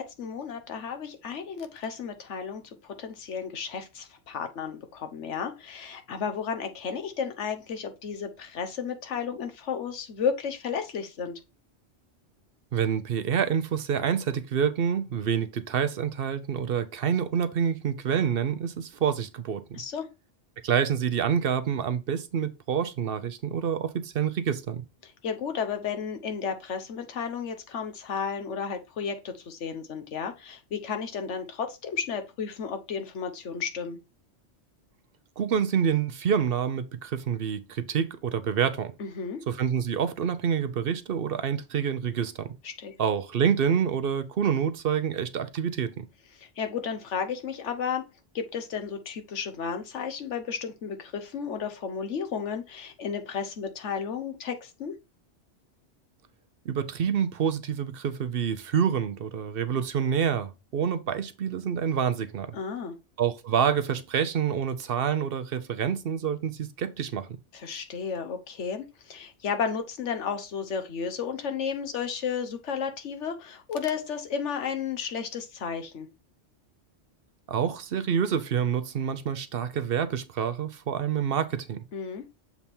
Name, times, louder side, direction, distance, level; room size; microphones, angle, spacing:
voice 1, 0.0-11.4 19.7-20.1 25.0-34.0 39.0-39.4 42.6-42.9 46.4-48.0 48.3-54.9 62.5-62.9 67.5-76.1 81.9-82.2, left 6 dB, 85° left, 1.3 m, -33 dB
voice 2, 12.7-19.8 20.6-24.8 35.4-38.9 39.5-42.5 43.0-46.1 56.7-62.5 63.2-67.4 77.5-81.8, right 7 dB, 60° right, 0.8 m, -27 dB
7.0 x 3.5 x 4.3 m
omnidirectional pair, 1.2 m